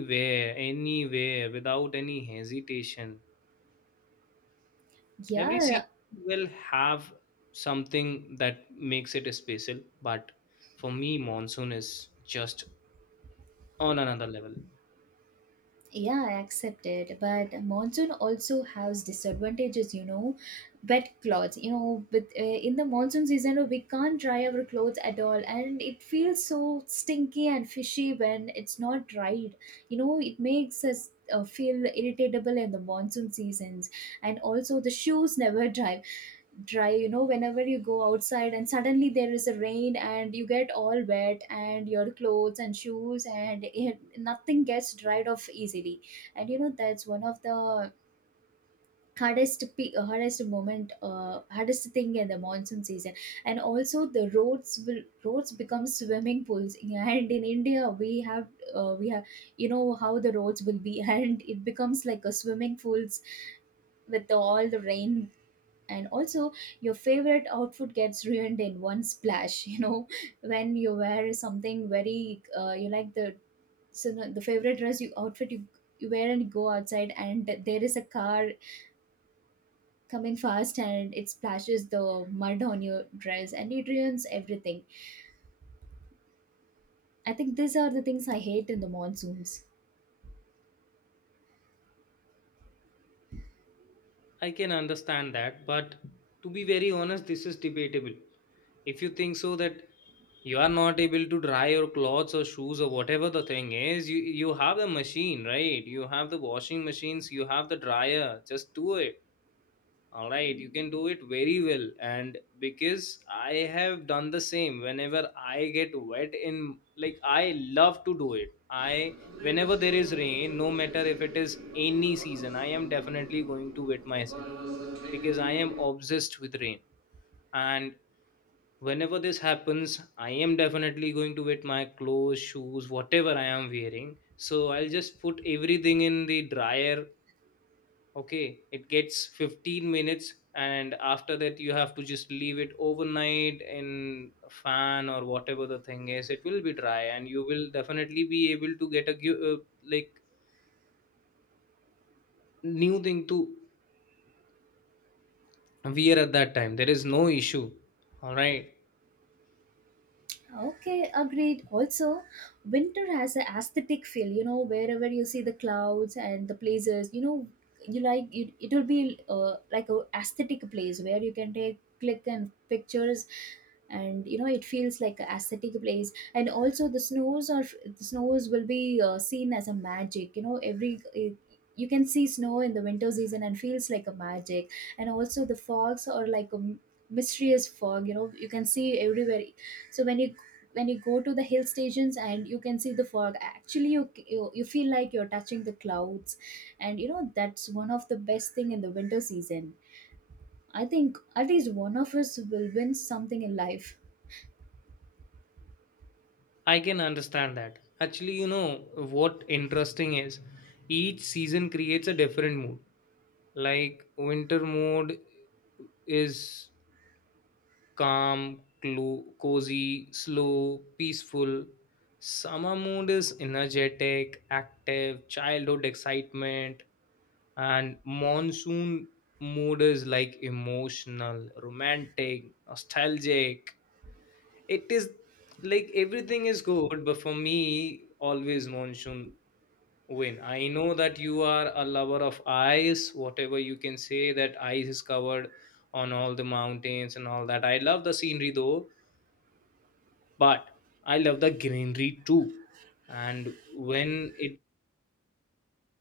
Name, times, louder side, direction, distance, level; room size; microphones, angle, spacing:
voice 1, 0.0-3.2 5.4-5.8 6.2-7.2 7.5-10.3 10.8-12.5 13.8-14.7 94.4-96.0 96.4-98.3 98.9-99.9 100.4-109.1 110.1-124.5 125.1-126.8 127.5-127.9 128.8-137.1 138.2-150.1 152.6-153.6 155.8-157.8 158.2-158.7 206.7-207.7 208.0-210.6 210.9-212.8 213.6-215.2 215.8-216.7 218.0-221.7 222.2-226.8 227.6-229.1 229.4-233.6 234.7-235.2 235.6-239.3 240.1-245.6 245.9-248.9 250.4-250.7 251.1-252.6 253.1-254.6, left 5 dB, 40° left, 0.4 m, -29 dB
voice 2, 5.2-5.9 15.9-31.0 31.3-47.9 49.2-63.6 64.1-65.3 65.9-73.4 74.0-75.7 76.0-78.9 80.1-85.3 87.2-89.6 93.3-93.4 160.3-167.5 167.8-171.8 172.0-173.6 173.9-181.4 181.8-186.8 187.1-200.1 200.7-203.9 204.3-204.4 253.1-253.2, right 4 dB, 40° right, 0.4 m, -30 dB
sound 1, 118.8-125.9, right 2 dB, 80° right, 0.9 m, -41 dB
2.7 x 2.1 x 2.8 m
head